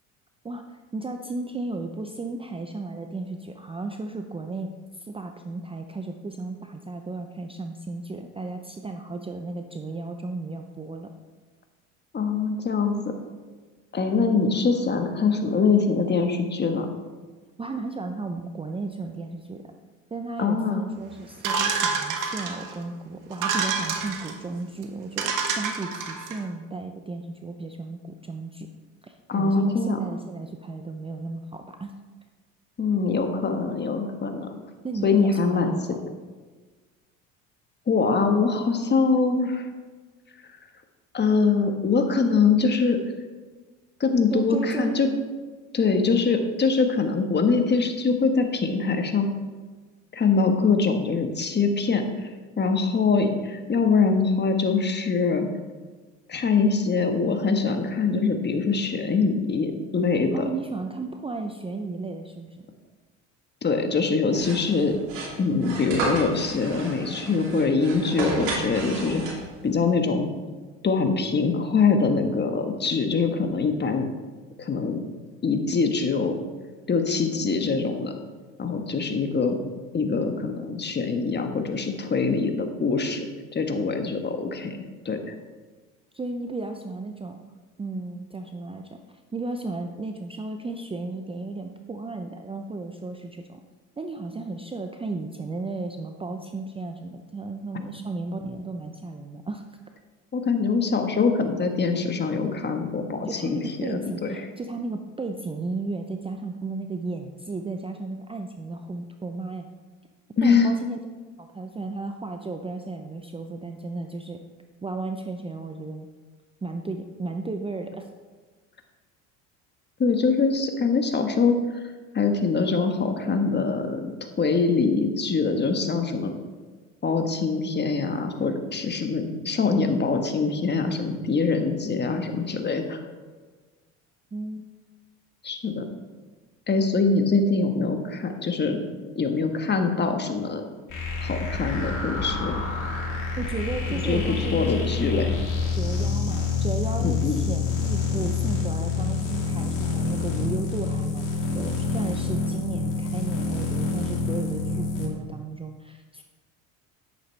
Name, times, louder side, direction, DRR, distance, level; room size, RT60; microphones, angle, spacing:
voice 1, 0.4-11.1 17.6-19.7 20.1-28.7 29.0-32.0 34.8-36.0 44.3-45.0 60.3-62.7 86.1-87.4 87.8-89.0 89.3-93.6 94.0-99.6 103.2-109.7 110.4-111.0 111.4-114.4 114.8-116.1 116.6-118.1 134.3-134.6 143.4-145.3 145.7-156.2, right 3 dB, 15° right, 5 dB, 0.6 m, -34 dB
voice 2, 12.1-12.9 13.9-16.9 20.4-20.8 29.3-30.0 32.8-34.6 35.0-35.7 37.9-39.7 41.1-43.0 44.0-45.1 45.7-49.3 50.1-52.3 52.6-55.5 56.3-60.4 63.6-65.0 65.4-69.2 69.6-70.3 70.8-74.1 74.6-75.0 75.4-76.4 76.9-78.1 78.6-79.6 79.9-83.3 83.5-85.3 100.3-104.3 110.4-110.7 120.0-121.5 122.1-124.1 124.4-126.4 127.0-133.0 135.4-135.8 136.7-138.8 139.1-140.6 141.2-142.6 143.9-144.2 144.5-145.3 147.0-147.4, left 4 dB, 25° left, 6 dB, 1.3 m, -23 dB
Sound of a kicked can, 21.4-22.7 23.3-24.3 24.8-24.9 25.2-26.4, right 5 dB, 50° right, 1.5 m, -27 dB
sound 1, 64.3-69.7, right 2 dB, 85° right, 2.8 m, -32 dB
sound 2, 140.9-155.1, left 4 dB, 55° left, 3.2 m, -27 dB
10.0 x 8.8 x 3.3 m, 1.4 s
hypercardioid pair, 75°, 38 cm